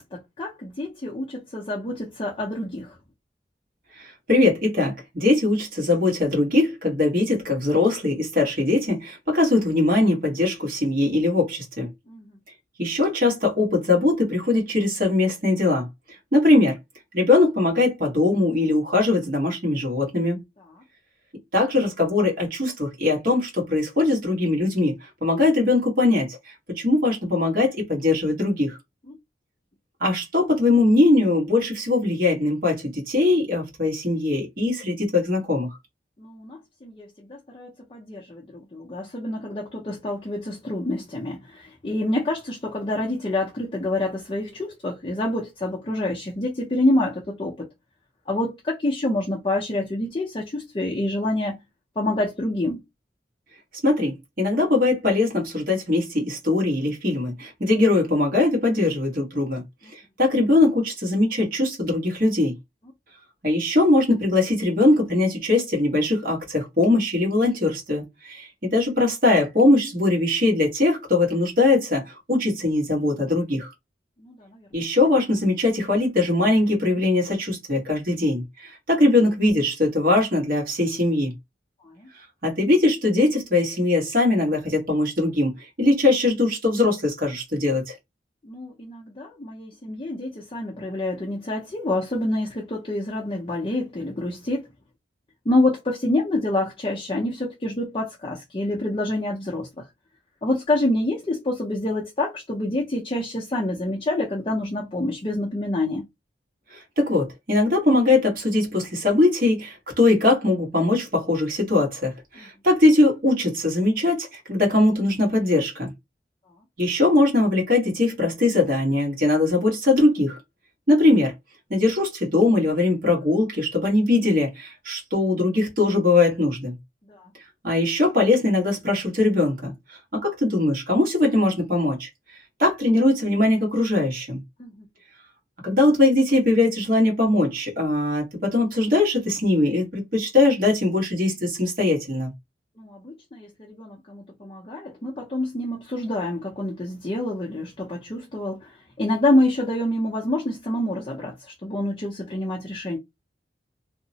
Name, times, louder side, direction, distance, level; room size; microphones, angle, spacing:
voice 1, 0.0-3.0 12.1-12.4 29.1-29.2 36.2-47.7 48.3-51.6 52.0-52.8 74.2-74.7 81.8-82.1 88.4-94.7 95.5-99.9 100.4-106.0 112.4-112.5 127.1-127.3 134.6-134.9 142.8-153.0, left 1 dB, 30° left, 0.5 m, -27 dB
voice 2, 4.0-11.9 12.8-15.9 16.3-16.8 17.1-20.4 21.5-24.9 25.2-26.4 26.7-28.8 30.0-35.7 53.8-59.6 60.2-62.5 63.4-73.7 74.7-81.3 82.4-88.0 106.7-115.9 116.8-120.4 120.9-121.3 121.7-126.7 127.6-132.1 132.6-134.4 135.6-142.3, left 2 dB, 50° right, 1.3 m, -21 dB
2.8 x 2.0 x 2.7 m
head